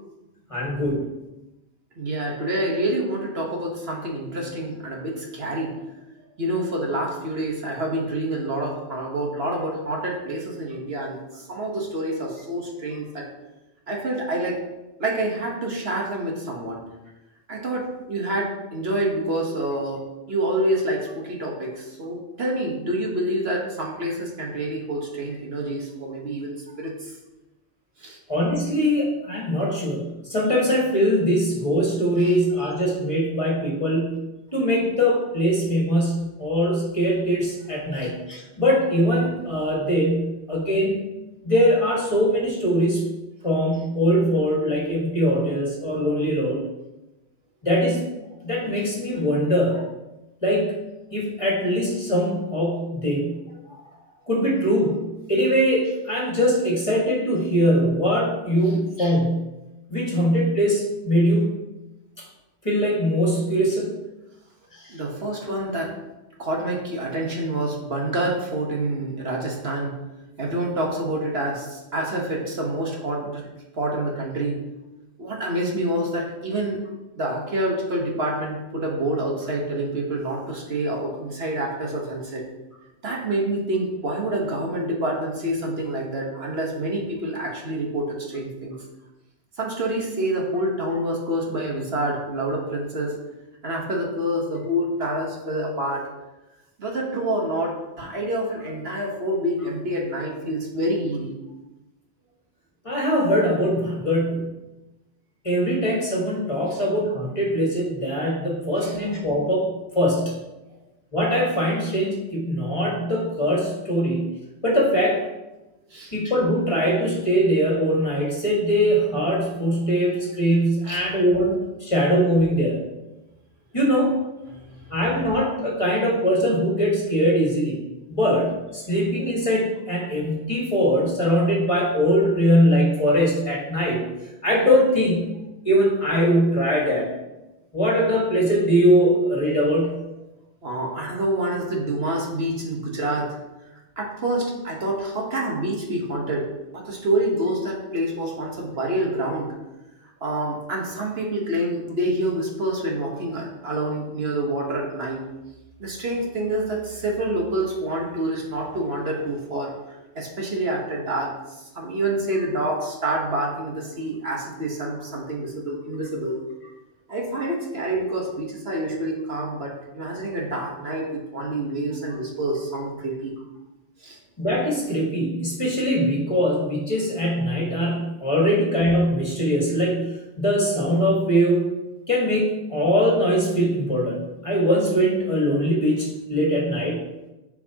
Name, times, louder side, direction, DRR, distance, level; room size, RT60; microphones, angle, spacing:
voice 1, 0.5-1.0 28.3-34.2 34.5-41.0 41.4-43.0 43.4-46.6 47.6-48.1 48.4-49.9 50.4-50.7 51.1-53.8 54.3-59.5 59.9-61.6 62.6-63.9 64.8-64.9 102.9-104.5 105.4-110.4 111.1-114.4 114.6-115.2 116.1-121.5 121.8-122.8 123.7-124.1 124.9-127.8 128.1-134.0 134.4-135.3 135.6-137.1 137.7-140.0 174.4-181.7 182.1-187.0, equal, 30° left, -4 dB, 1.7 m, -22 dB
voice 2, 2.0-5.8 6.4-13.3 13.9-14.7 15.0-16.8 17.5-27.1 28.0-28.2 32.2-32.3 37.9-38.1 64.9-65.9 66.4-70.0 70.4-73.5 73.7-74.6 75.2-76.8 77.2-82.4 83.0-88.7 89.6-93.2 93.6-96.1 96.8-101.4 106.7-106.8 108.8-109.0 110.7-110.8 115.9-116.1 120.8-121.1 124.5-124.9 140.6-143.4 144.0-149.6 150.2-155.3 155.8-159.7 160.1-161.3 161.7-166.4 167.1-173.3 174.0-174.2, right 1 dB, 60° right, -1 dB, 1.5 m, -27 dB
10.5 x 4.9 x 2.9 m, 1.0 s
omnidirectional pair, 1.2 m